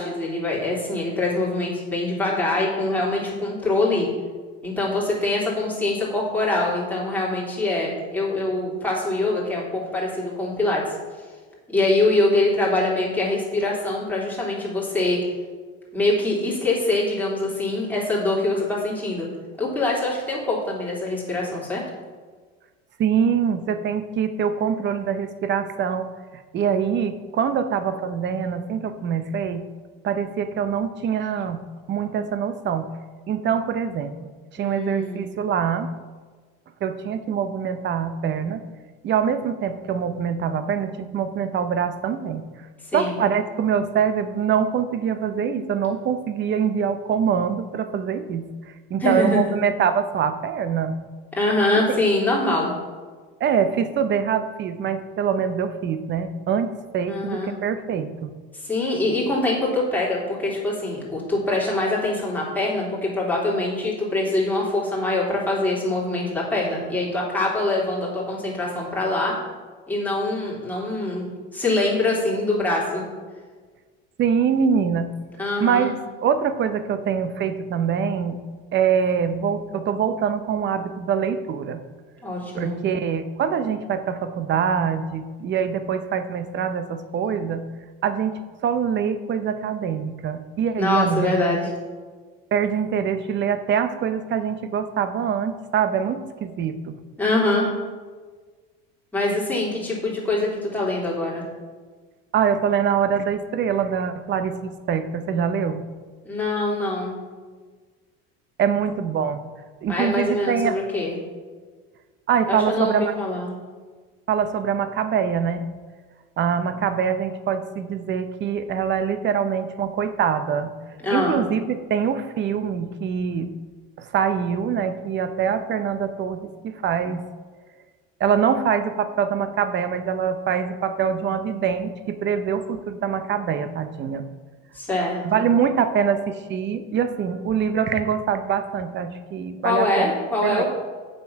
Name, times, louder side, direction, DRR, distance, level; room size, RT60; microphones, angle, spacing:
voice 1, 0.0-4.1 4.6-10.8 11.7-15.2 15.9-19.3 19.6-21.8 34.6-35.3 42.9-43.2 49.0-49.5 51.3-52.7 57.1-57.5 58.6-69.3 69.9-71.2 71.5-73.0 75.4-75.9 82.2-82.8 90.8-91.7 97.2-97.7 99.1-101.4 106.2-107.2 109.9-111.2 112.5-113.5 121.0-121.4 134.7-135.4 139.6-140.6, left 2 dB, 5° left, -6 dB, 3.3 m, -24 dB
voice 2, 23.0-26.1 26.5-29.6 30.0-31.6 31.9-32.9 33.3-35.9 36.8-38.6 39.0-42.4 42.9-48.4 48.9-50.9 51.9-52.0 53.4-58.3 74.2-75.1 75.6-76.0 76.2-78.4 78.7-81.8 82.6-87.6 88.0-91.4 92.5-97.0 102.3-105.8 108.6-109.4 109.8-110.7 112.3-113.1 114.3-115.7 116.4-120.7 121.1-123.5 124.0-127.2 128.2-134.3 135.2-140.1 140.4-140.6, right 7 dB, 40° right, 10 dB, 0.8 m, -24 dB
8.0 x 6.8 x 5.8 m, 1.4 s
supercardioid pair, 120°, 30 cm